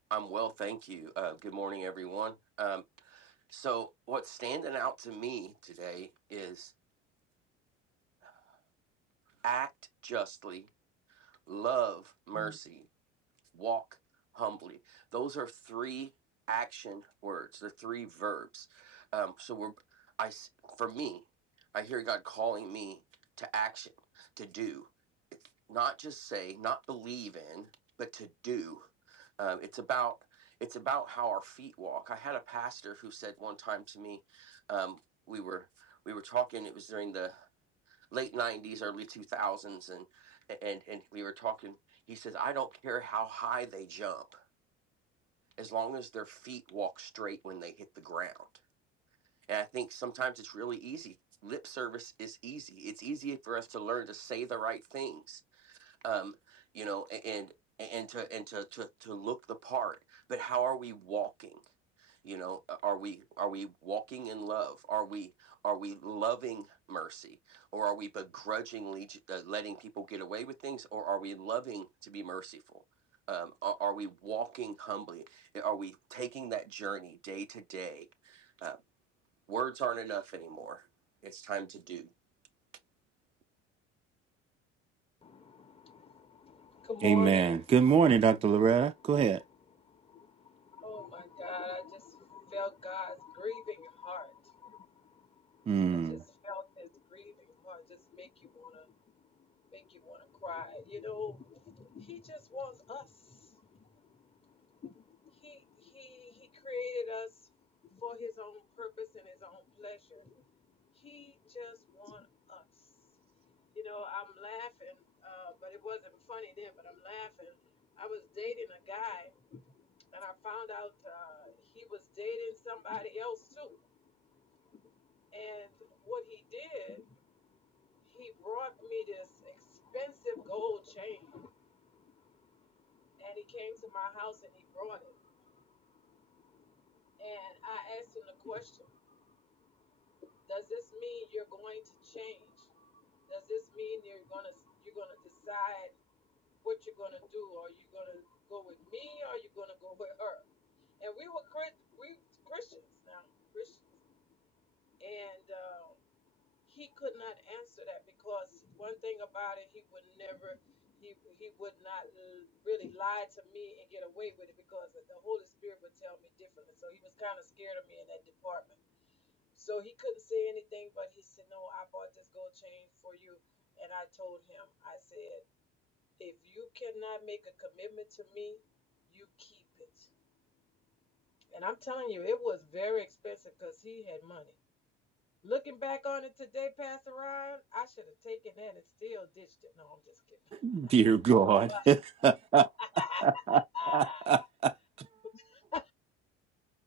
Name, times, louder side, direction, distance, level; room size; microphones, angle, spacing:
voice 1, 0.1-6.7 8.2-8.3 9.4-9.7 10.0-10.7 11.5-12.9 13.5-13.8 14.3-16.1 16.5-19.7 20.2-21.2 21.7-23.0 23.4-24.9 25.7-27.7 28.0-35.0 35.3-37.5 38.1-41.8 42.1-44.4 45.6-48.3 49.5-51.1 51.4-57.5 57.8-61.6 62.0-72.6 73.3-78.8 79.5-80.8 81.2-82.1, right 7 dB, 90° right, 0.7 m, -37 dB
voice 2, 85.2-87.6 89.8-95.7 96.0-96.2 96.4-107.5 107.8-117.6 117.9-123.9 124.3-146.0 146.6-154.2 155.0-156.0 156.7-168.7 169.6-173.4 173.8-175.4 176.2-178.6 179.1-180.1 181.5-184.5 185.4-190.4 191.7-191.8 192.8-193.2 193.7-194.3 195.3-195.9, left 4 dB, 15° left, 0.7 m, -44 dB
voice 3, 87.0-89.4 95.7-96.2 190.5-192.0 192.2-192.7 193.2-193.6 193.9-195.1, right 7 dB, 15° right, 0.4 m, -25 dB
5.1 x 3.0 x 2.2 m
figure-of-eight pair, 60°, 36 cm